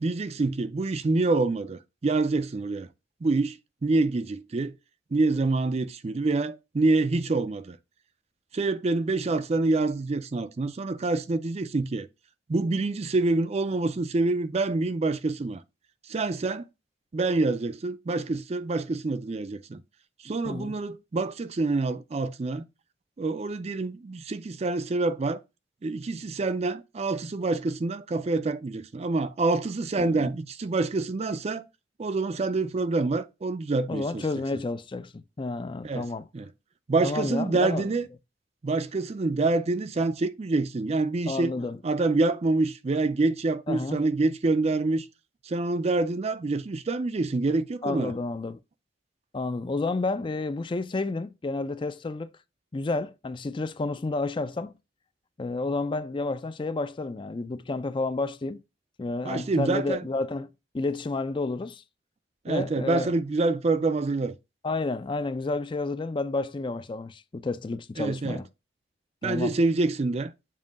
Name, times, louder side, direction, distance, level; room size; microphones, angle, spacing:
voice 1, 0.0-2.9 3.2-4.7 5.1-7.8 8.5-12.1 12.5-15.6 16.1-16.7 17.1-19.8 20.2-22.6 23.2-25.4 25.8-31.7 32.0-34.2 35.8-36.1 36.3-36.5 36.9-38.1 38.6-41.5 41.8-45.1 45.4-48.1 59.2-60.0 62.4-64.4 68.0-68.4 69.2-70.3, right 3 dB, 35° right, 0.4 m, -26 dB
voice 2, 20.4-20.8 30.0-30.3 33.9-36.3 37.0-37.9 41.3-41.8 43.7-44.0 47.8-48.6 49.3-52.3 52.7-54.7 55.4-58.6 59.0-60.5 60.7-61.8 62.5-63.1 64.6-68.5 69.2-69.5, left 3 dB, 25° left, 0.4 m, -30 dB
7.4 x 2.7 x 5.1 m
head